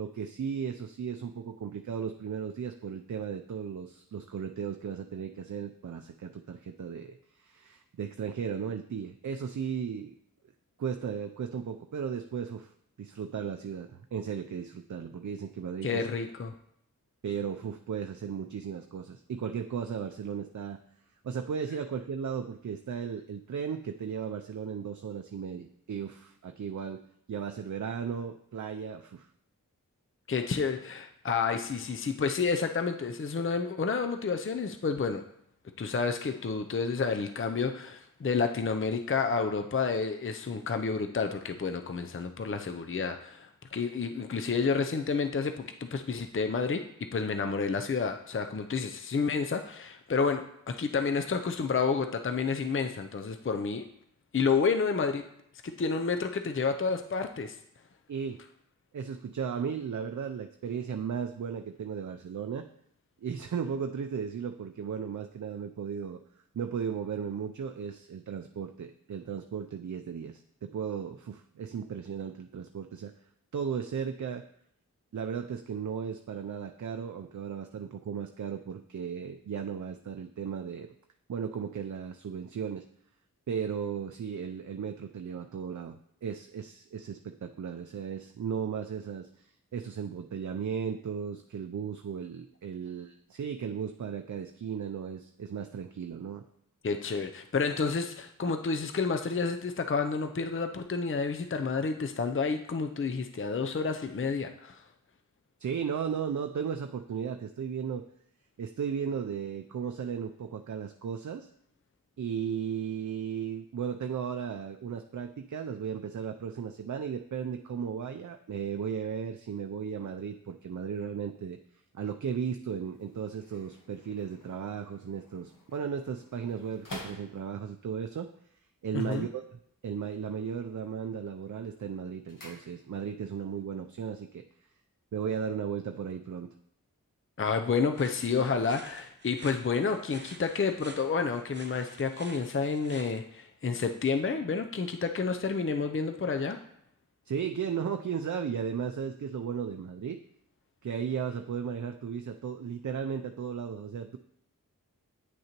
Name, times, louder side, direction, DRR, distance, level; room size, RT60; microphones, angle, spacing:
voice 1, 0.0-10.2 10.8-12.7 13.0-16.0 17.2-20.8 21.2-27.0 27.3-29.3 58.1-58.4 58.9-62.7 63.2-66.2 66.5-73.1 73.5-74.4 75.1-80.9 81.3-82.9 83.5-96.4 105.6-108.0 108.6-111.5 112.2-121.6 121.9-128.3 128.8-129.4 129.8-134.4 135.1-136.5 147.3-150.2 150.8-154.2, right 7 dB, 60° right, 6 dB, 0.4 m, -35 dB
voice 2, 15.8-16.5 30.3-35.2 35.8-53.8 54.3-55.2 55.6-57.6 96.8-104.8 128.9-129.3 137.4-146.6, left 5 dB, 40° left, 6 dB, 0.5 m, -30 dB
sound 1, 122.8-127.8 128.9-130.0 130.3-130.8 131.1-133.2 133.5-133.6, left 1 dB, 70° left, 1.4 m, -50 dB
sound 2, 137.9-143.2, right 2 dB, 30° right, 0.8 m, -50 dB
9.2 x 6.5 x 2.9 m, 0.71 s
wide cardioid pair, 45°, 34 cm